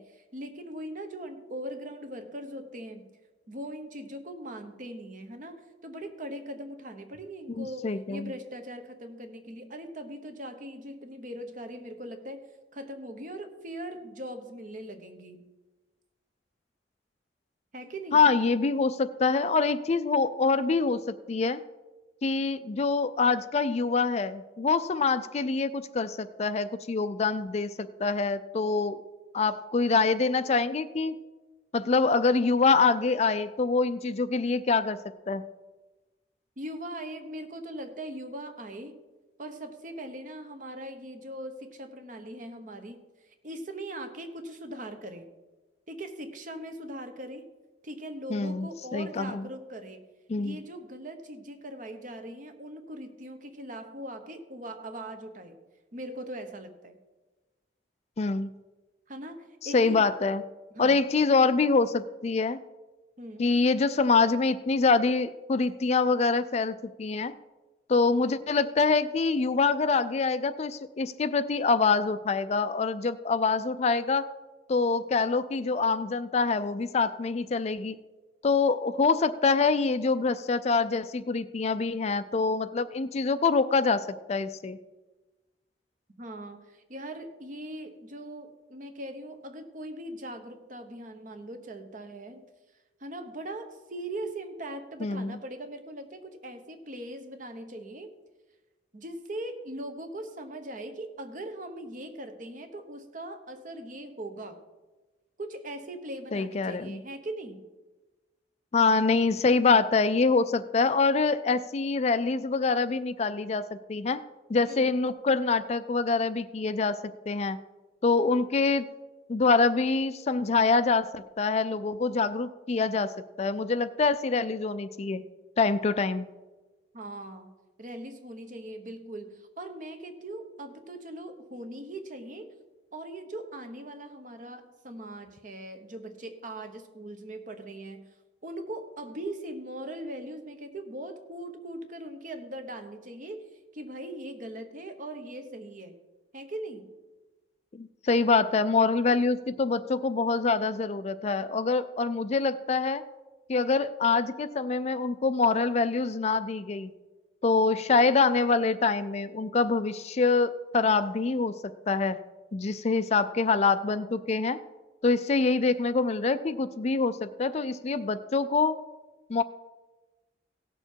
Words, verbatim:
लेकिन वही ना, जो ओवरग्राउंड वर्कर्स होते हैं वो इन चीजों को मानते नहीं है, है ना। तो बड़े कड़े कदम उठाने पड़ेंगे इनको सही कह ये रहे हैं। भ्रष्टाचार खत्म करने के लिए। अरे तभी तो जाके ये जो इतनी बेरोजगारी मेरे को लगता है खत्म होगी और फेयर जॉब्स मिलने लगेंगी, है कि नहीं। हाँ ये भी हो सकता है, और एक चीज हो और भी हो सकती है कि जो आज का युवा है वो समाज के लिए कुछ कर सकता है, कुछ योगदान दे सकता है। तो आप कोई राय देना चाहेंगे कि मतलब अगर युवा आगे आए तो वो इन चीजों के लिए क्या कर सकता है? युवा आए, मेरे को तो लगता है युवा आए, और सबसे पहले ना हमारा ये जो शिक्षा प्रणाली है हमारी, इसमें आके कुछ सुधार करें। ठीक है, शिक्षा में सुधार करें, ठीक है, लोगों हम्म को सही और कहा। जागरूक करें। ये हम्म जो गलत चीजें करवाई जा रही हैं उन कुरीतियों के खिलाफ वो आके उवा- आवाज उठाए, मेरे को तो ऐसा लगता है हम्म है ना। एक सही दिन। बात है। और हाँ। एक चीज और भी हो सकती है कि हम्म। ये जो समाज में इतनी ज्यादा कुरीतियां वगैरह फैल चुकी हैं, तो मुझे लगता है कि युवा अगर आगे आएगा तो इस इसके प्रति आवाज उठाएगा, और जब आवाज उठाएगा तो कह लो कि जो आम जनता है वो भी साथ में ही चलेगी। तो हो सकता है ये जो भ्रष्टाचार जैसी कुरीतियां भी हैं, तो मतलब इन चीजों को रोका जा सकता है इससे। हाँ यार, ये जो मैं कह रही हूँ, अगर कोई भी जागरूकता अभियान मान लो चलता है है ना, बड़ा सीरियस इम्पैक्ट बताना हम्म पड़ेगा। मेरे को लगता है कुछ ऐसे प्लेस बनाने चाहिए जिससे लोगों को समझ आए कि अगर हम ये करते हैं तो उसका असर ये होगा। कुछ ऐसे प्ले सही बनाने कह रहे चाहिए, हो। है कि नहीं। हाँ नहीं सही बात है, ये हो सकता है। और ऐसी रैलीज वगैरह भी निकाली जा सकती हैं, जैसे हम्म। नुक्कड़ नाटक वगैरह भी किए जा सकते हैं। तो उनके द्वारा भी समझाया जा सकता है, लोगों को जागरूक किया जा सकता है। मुझे लगता है ऐसी रैलीज होनी चाहिए टाइम टू टाइम। हाँ, रैलीस होनी चाहिए बिल्कुल। और मैं कहती हूँ अब तो चलो होनी ही चाहिए। और ये जो आने वाला हमारा समाज है, जो बच्चे आज स्कूल्स में पढ़ रहे हैं, उनको अभी से मॉरल वैल्यूज मैं कहती हूँ बहुत कूट कूट कर उनके अंदर डालनी चाहिए कि भाई ये गलत है और ये सही है है कि नहीं। सही बात है, मॉरल वैल्यूज की तो बच्चों को बहुत ज्यादा जरूरत है। अगर और मुझे लगता है कि अगर आज के समय में उनको मॉरल वैल्यूज ना दी गई तो शायद आने वाले टाइम में उनका भविष्य खराब भी हो सकता है। जिस हिसाब के हालात बन चुके हैं, तो इससे यही देखने को मिल रहा है कि कुछ भी हो सकता है। तो इसलिए बच्चों को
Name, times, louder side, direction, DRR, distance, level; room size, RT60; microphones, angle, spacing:
voice 1, 0.0-3.1 3.5-12.4 12.7-15.4 17.7-18.2 36.6-39.0 39.4-43.0 43.4-45.3 45.9-47.5 47.8-50.0 50.4-55.6 55.9-57.0 59.1-60.1 60.7-61.1 63.2-63.5 86.2-92.5 93.0-98.1 98.9-104.6 105.4-107.7 114.7-114.9 126.9-127.5 127.8-132.6 132.9-138.1 138.4-146.0 146.3-146.9, right 1 dB, 45° right, 7 dB, 1.1 m, -40 dB
voice 2, 7.5-8.3 18.1-21.0 21.3-21.6 22.2-29.0 29.3-31.1 31.7-35.0 35.3-35.4 48.3-49.5 50.3-50.6 58.2-58.5 59.6-60.4 60.8-62.6 63.4-67.3 67.9-74.3 74.7-78.0 78.4-84.8 95.0-95.4 106.3-107.0 108.7-114.2 114.5-117.0 117.3-117.6 118.0-118.9 119.3-123.1 123.4-125.2 125.6-126.3 147.7-153.0 153.5-156.9 157.4-161.5 161.9-162.2 162.5-164.6 165.0-168.8 169.3-169.4, left 4 dB, 35° left, 13 dB, 0.4 m, -25 dB
17.0 x 6.6 x 4.6 m, 1.2 s
head